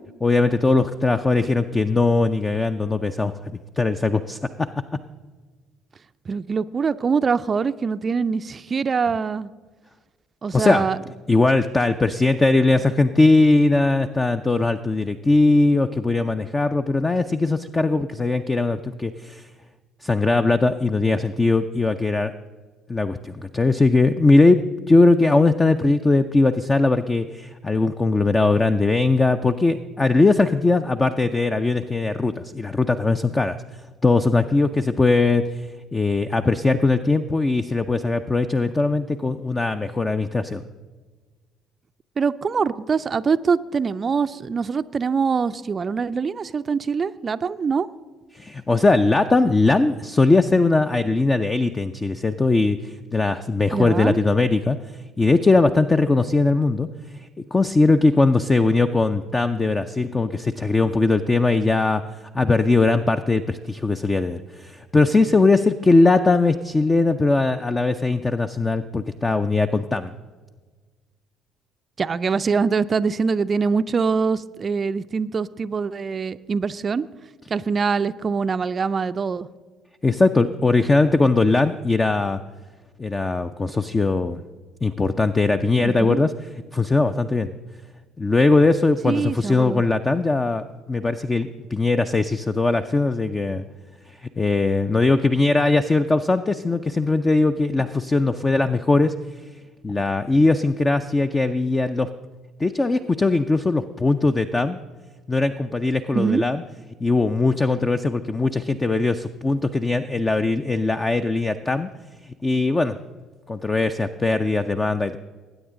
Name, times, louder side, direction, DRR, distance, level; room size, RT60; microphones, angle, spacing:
voice 1, 0.2-4.7 10.5-10.8 11.3-19.5 20.0-22.3 22.9-33.6 34.0-40.6 48.3-54.8 55.2-56.9 57.1-62.0 62.3-70.1 80.0-82.4 83.0-84.4 84.8-86.3 86.7-87.5 88.2-93.7 94.1-99.1 99.8-102.1 102.6-104.8 105.3-106.6 107.0-111.9 112.2-113.0 113.5-115.2, left 3 dB, 25° left, 9 dB, 0.5 m, -20 dB
voice 2, 6.3-9.5 10.4-11.0 42.2-47.9 53.7-54.2 72.0-77.1 77.5-79.5 85.8-86.2 89.1-89.8 106.1-106.4, right 5 dB, 35° right, 12 dB, 0.4 m, -23 dB
21.0 x 9.2 x 3.8 m, 1.4 s
figure-of-eight pair, 50°, 0 cm